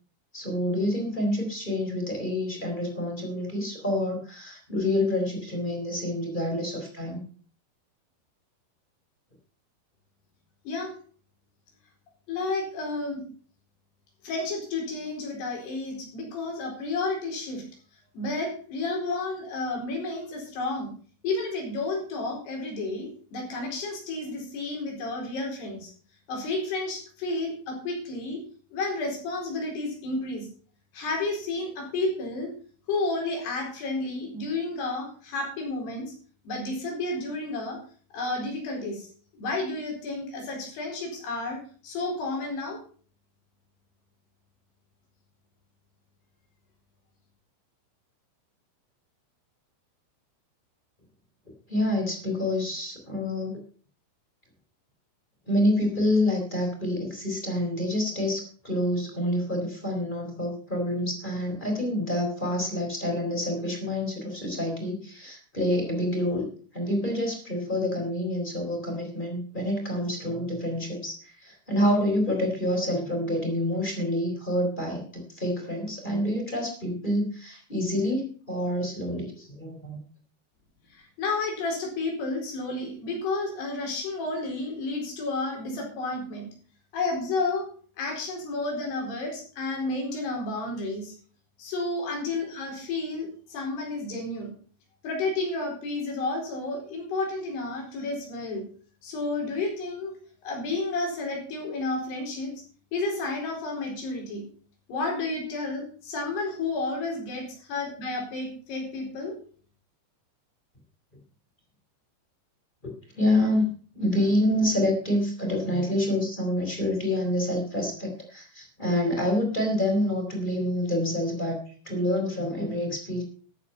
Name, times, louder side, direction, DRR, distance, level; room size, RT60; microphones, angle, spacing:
voice 1, 0.3-7.2 51.7-53.6 55.5-80.0 112.8-123.2, left 1 dB, 10° left, 1 dB, 3.3 m, -27 dB
voice 2, 12.3-13.2 14.2-17.6 18.1-20.9 21.2-25.9 26.3-28.4 28.7-30.5 30.9-32.5 32.9-36.1 36.4-37.8 38.1-41.6 41.8-42.8 80.9-86.5 86.9-87.7 88.0-91.2 91.6-94.5 95.0-98.6 99.0-100.1 100.4-102.5 102.9-104.4 104.9-109.4, left 3 dB, 80° left, 1 dB, 6.3 m, -31 dB
13.5 x 8.7 x 5.6 m, 0.43 s
omnidirectional pair, 4.7 m